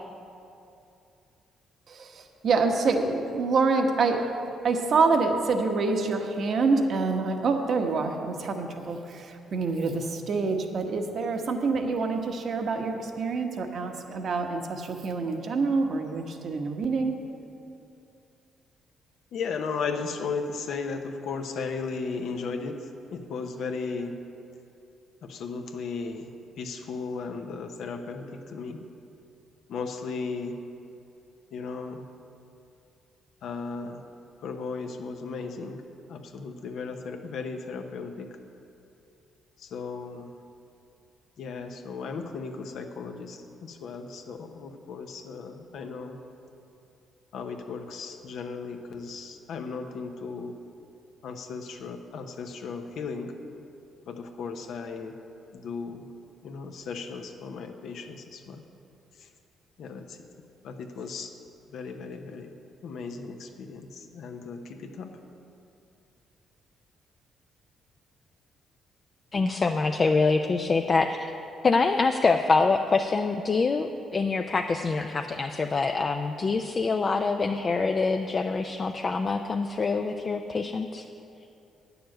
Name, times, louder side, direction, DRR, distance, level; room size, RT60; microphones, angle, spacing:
voice 1, 1.9-4.3 4.6-17.1, right 4 dB, 60° right, 4 dB, 1.1 m, -26 dB
voice 2, 19.3-24.2 25.2-28.9 29.7-30.6 31.5-32.1 33.4-34.0 34.4-35.8 36.1-38.4 39.6-40.3 41.4-46.2 47.3-50.6 51.2-53.4 54.1-55.2 55.5-56.1 56.4-58.6 59.2-59.3 59.8-60.2 60.6-61.3 61.7-62.5 62.8-65.2, left 4 dB, 75° left, 5 dB, 0.8 m, -36 dB
voice 3, 69.3-71.3 71.6-81.1, left 4 dB, 35° left, 5 dB, 0.4 m, -25 dB
9.2 x 6.9 x 7.7 m, 2.7 s
cardioid pair, 90°, 0 cm